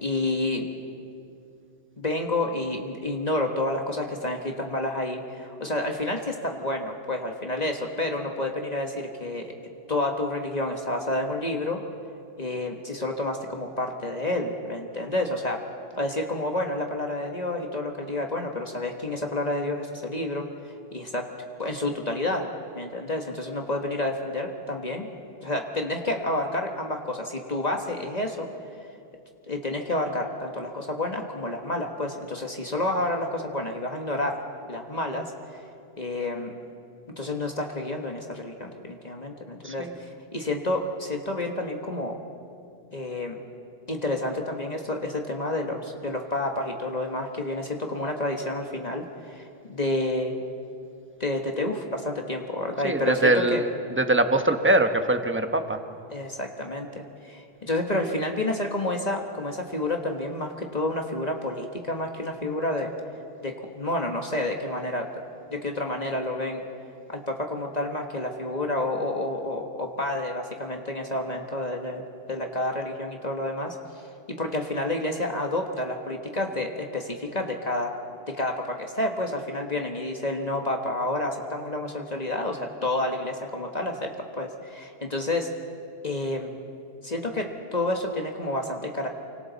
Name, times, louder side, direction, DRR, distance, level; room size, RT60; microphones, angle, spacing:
voice 1, 0.0-0.7 2.0-9.5 9.9-11.8 12.4-15.6 16.0-20.4 20.9-21.2 21.6-22.5 22.7-25.1 25.4-28.5 29.5-34.4 34.7-35.6 36.0-36.5 37.2-42.2 42.9-43.4 43.9-50.3 51.2-53.6 56.1-62.9 63.4-65.1 65.5-66.6 67.1-72.0 72.3-73.8 74.4-77.9 78.3-85.5 86.0-86.6 87.0-89.1, left 1 dB, 40° left, 2 dB, 1.5 m, -29 dB
voice 2, 39.6-39.9 52.8-53.7 54.0-55.8, right 2 dB, 10° right, 6 dB, 1.0 m, -22 dB
29.0 x 25.0 x 4.1 m, 2.5 s
omnidirectional pair, 1.1 m